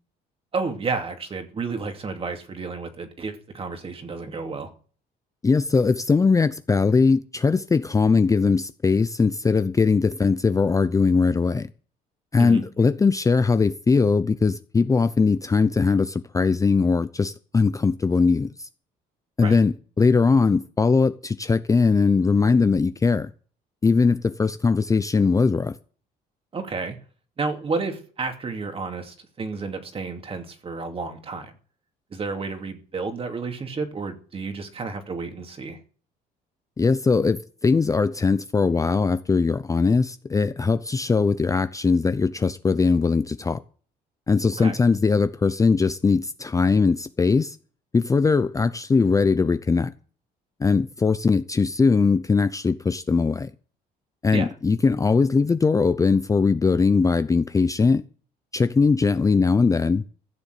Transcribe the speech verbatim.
Oh, yeah, actually, I'd really like some advice for dealing with it if the conversation doesn't go well. Yeah, so if someone reacts badly, try to stay calm and give them space instead of getting defensive or arguing right away. And Mhm. let them share how they feel because people often need time to handle surprising or just uncomfortable news. And Right. then later on, follow up to check in and remind them that you care, even if the first conversation was rough. Okay. Now, what if after you're honest, things end up staying tense for a long time? Is there a way to rebuild that relationship, or do you just kind of have to wait and see? Yeah, so if things are tense for a while after you're honest, it helps to show with your actions that you're trustworthy and willing to talk. And so Okay. sometimes the other person just needs time and space before they're actually ready to reconnect. And forcing it too soon can actually push them away. And Yeah. you can always leave the door open for rebuilding by being patient, checking in gently now and then,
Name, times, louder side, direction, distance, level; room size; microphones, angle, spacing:
voice 1, 0.5-4.7 12.4-12.6 19.4-19.6 26.5-27.0 27.4-31.5 32.1-35.8 44.6-44.8 54.3-54.5, right 4 dB, 35° right, 2.6 m, -31 dB
voice 2, 5.4-11.7 12.3-18.7 19.4-23.3 23.8-25.8 36.8-43.6 44.3-47.6 47.9-49.9 50.6-53.5 54.2-58.0 58.5-60.0, left 4 dB, 20° left, 0.6 m, -20 dB
15.5 x 7.1 x 8.3 m
cardioid pair, 110°, 17 cm